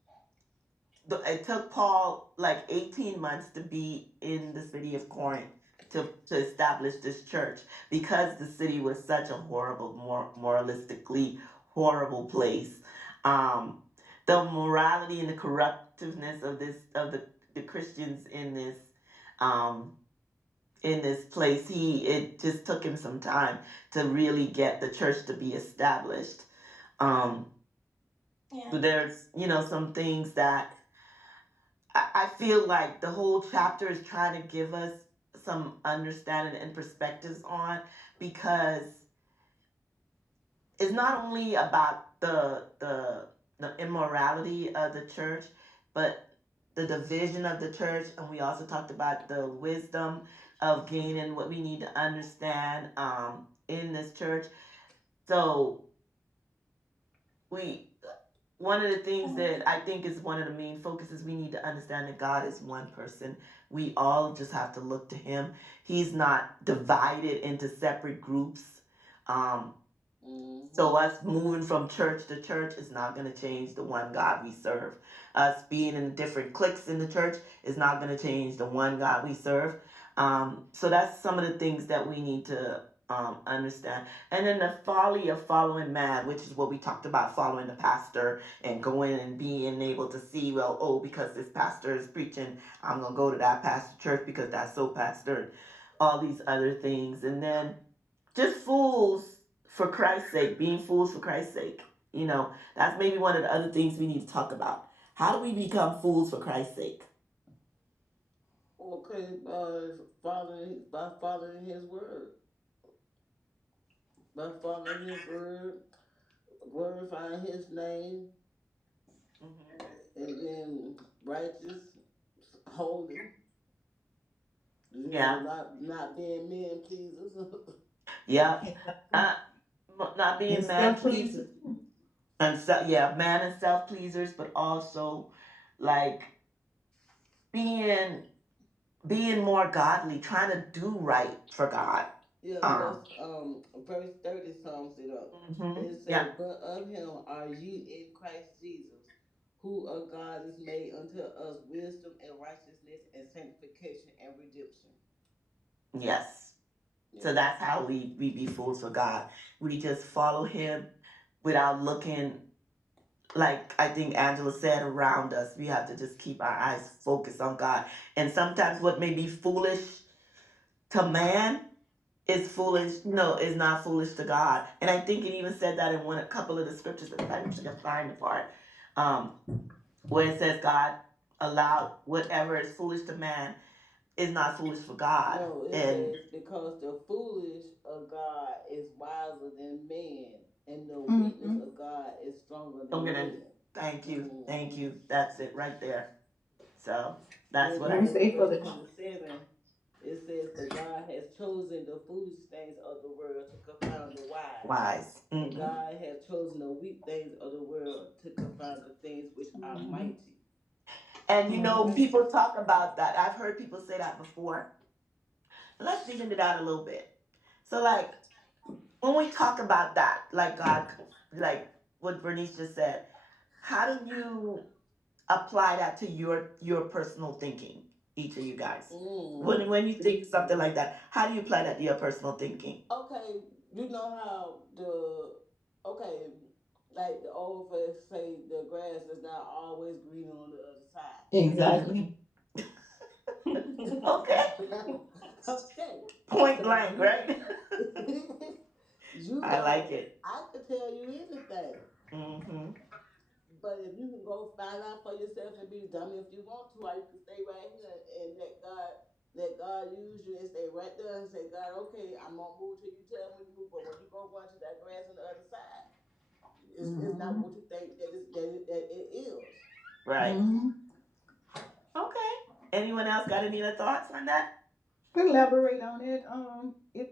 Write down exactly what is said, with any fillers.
it took Paul like eighteen months to be in the city of Corinth to, to establish this church, because the city was such a horrible, mor- moralistically horrible place. Um, the morality and the corruptiveness of this of the, the Christians in this um, in this place, he it just took him some time to really get the church to be established. Um, yeah. But there's you know some things that I, I feel like the whole chapter is trying to give us some understanding and perspectives on, because it's not only about the the the immorality of the church, but the division of the church, and we also talked about the wisdom of gaining what we need to understand um, in this church. So we one of the things that I think is one of the main focuses, we need to understand that God is one person. We all just have to look to him. He's not divided into separate groups. Um, mm-hmm. So us moving from church to church is not going to change the one God we serve. Us being in different cliques in the church is not going to change the one God we serve. Um, so that's some of the things that we need to um, understand. And then the folly of following man, which is what we talked about, following the pastor and going and being able to see, well, oh, because this pastor is preaching, I'm going to go to that pastor church because that's so pastor, all these other things. And then just fools for Christ's sake, being fools for Christ's sake. You know, that's maybe one of the other things we need to talk about. How do we become fools for Christ's sake? Okay, by following, by following his word. By following his word, glorifying his name, mm-hmm. and then righteous, holy. Yeah. Not, not being men pleasers. Yeah. Uh, not being man pleasers. And so, yeah, man and self pleasers, but also like being being more godly, trying to do right for God. Yeah, um, that's um, verse thirty sums it up. Mm-hmm. It says, yeah. But of him are you in Christ Jesus, who of God is made unto us wisdom and righteousness and sanctification and redemption. Yes. Yeah. So that's how we, we be fools for God. We just follow him without looking, like I think Angela said, around us. We have to just keep our eyes focused on God. And sometimes what may be foolish to man is foolish, no, is not foolish to God. And I think it even said that in one a couple of the scriptures, but I'm just gonna find the part, um, where it says God allowed whatever is foolish to man is not foolish for God. No, it and is because the foolish of God is wiser than man, and the mm-hmm. weakness of God is stronger than man. Gonna, thank you, mm-hmm. thank you. That's it right there. So that's and what I say for the seven. It says that God has chosen the foolish things of the world to confound the wise. Wise. Mm-hmm. God has chosen the weak things of the world to confound the things which are mm-hmm. mighty. And you know, people talk about that. I've heard people say that before. Let's dig into that a little bit. So like, when we talk about that, like God, like what Bernice just said, how do you apply that to your, your personal thinking? Each of you guys. Mm. When when you think something like that, how do you apply that to your personal thinking? Okay, you know how the okay, like the old folks say, the grass is not always green on the other side. Exactly. Okay. Okay. Point blank, right? you I know, like it. I could tell you anything. Mm-hmm. But if you can go find out for yourself and be dumb if you want to, or you can stay right here and let God let God use you and stay right there and say, God, okay, I'm gonna move till you tell me to move. But when you go run to that grass on the other side, it's, mm-hmm. it's not what you think that, it's, that, it, that it is. Right. Mm-hmm. Okay. Anyone else got any other thoughts on that? Elaborate on it. Um, if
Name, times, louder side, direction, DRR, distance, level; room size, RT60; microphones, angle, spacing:
voice 1, 1.1-5.4 5.9-13.7 14.0-15.7 16.0-17.2 17.6-18.7 19.1-19.9 20.8-27.4 28.7-30.7 31.0-31.4 31.9-34.9 35.4-38.9 40.8-42.0 42.2-43.2 43.6-46.2 46.8-53.4 53.7-54.8 55.3-55.7 57.5-57.8 58.0-58.1 58.6-68.6 69.0-69.7 70.7-82.8 83.1-97.7 98.3-99.3 99.7-101.9 102.1-104.8 105.2-106.9 119.4-119.7 125.1-125.4 128.1-128.9 129.1-129.4 129.9-131.2 132.4-136.2 137.5-138.2 139.0-142.1 142.6-142.9 145.6-146.2 155.9-156.2 157.2-162.3 163.3-170.0 170.9-171.6 172.3-177.4 177.8-179.3 180.1-180.9 181.4-183.5 184.2-185.4 185.7-186.1 192.9-193.3 193.7-196.0 196.8-197.1 197.5-198.1 204.7-205.0 205.3-205.7 210.9-214.6 215.5-217.0 217.7-218.1 219.0-220.8 221.3-221.6 222.0-223.0 223.6-224.6 225.3-227.7 228.2-228.8 229.4-232.8 241.6-242.1 242.5-242.7 244.0-244.5 246.3-247.6 249.0-250.0 252.1-252.7 270.1-270.3 271.9-272.4 272.7-274.4, right 1 dB, 45° right, 2 dB, 0.4 m, -30 dB
voice 2, 70.2-71.0 95.9-96.0 108.8-112.3 114.3-115.8 116.6-118.3 120.2-121.9 122.4-123.3 124.9-127.6 137.0-137.1 142.4-145.3 145.7-149.0 149.6-154.8 157.1-157.3 158.4-158.6 185.3-193.5 194.0-194.9 197.6-199.5 200.0-204.8 205.4-208.3 208.6-208.8 209.0-210.3 211.5-212.1 228.9-229.6 232.9-235.4 235.8-236.5 236.9-241.2 244.7-244.8 245.1-246.1 246.6-247.1 247.8-248.5 249.1-249.9 250.2-251.8 253.5-259.0 259.3-265.8 266.6-269.5, left 1 dB, 15° left, -1 dB, 1.1 m, -41 dB
voice 3, 114.8-115.4 119.7-120.4 143.1-143.2 166.6-166.7 174.5-174.6 177.2-177.4 179.5-179.6 180.0-180.2 196.6-196.7 198.6-198.7 199.3-199.4 200.5-200.7 203.8-204.0 207.9-208.0 208.4-208.7 209.8-209.9 215.9-216.2 218.6-218.7 219.2-219.3 220.6-220.8 223.5-223.8 228.4-228.5 243.4-243.9 244.6-244.9 252.4-252.5 269.5-270.1 271.5-271.7, equal, ahead, -4 dB, 1.4 m, -40 dB
voice 4, 130.5-131.8 191.1-191.6 197.8-198.6 209.5-210.1 211.5-211.9 241.3-242.0 266.8-267.3 270.2-270.7 275.1-277.0, left 1 dB, 50° left, 0 dB, 0.4 m, -28 dB
4.7 x 2.3 x 2.3 m, 0.41 s
wide cardioid pair, 50°, 6 cm